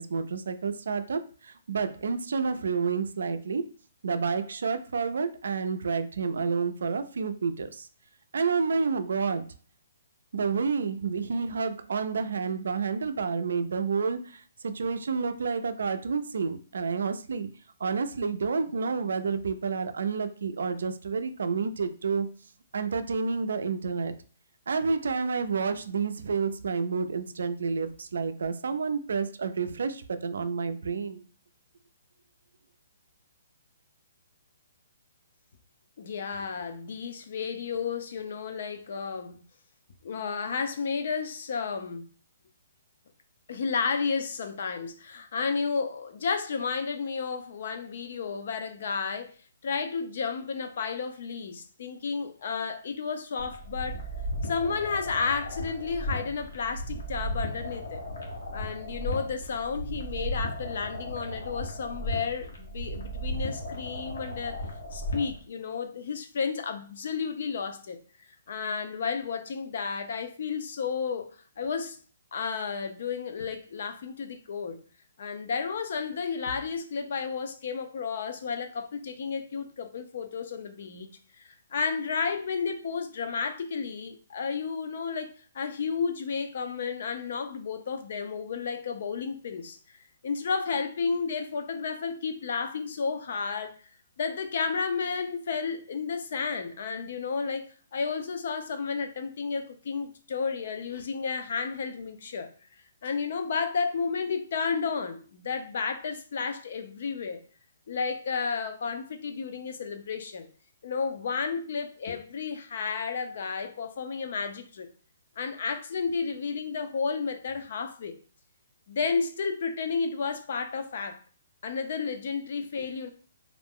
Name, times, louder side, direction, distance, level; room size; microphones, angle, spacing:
voice 1, 0.0-3.6 4.0-7.9 8.3-9.4 10.3-17.5 17.8-22.3 22.7-24.1 24.7-31.2, right 5 dB, 75° right, 0.3 m, -29 dB
voice 2, 36.0-39.4 40.0-42.1 43.5-49.3 49.6-54.0 54.4-58.0 58.5-64.6 64.9-68.0 68.5-71.3 71.6-72.0 72.3-74.8 75.2-81.1 81.4-89.8 90.2-93.7 94.2-102.5 103.0-107.4 107.9-110.5 110.8-114.9 115.4-118.2 118.9-121.2 121.6-123.1, left 5 dB, 50° left, 0.4 m, -32 dB
sound 1, 53.4-65.4, equal, 90° left, 0.9 m, -35 dB
2.4 x 2.0 x 3.5 m
hypercardioid pair, 170°, 0 cm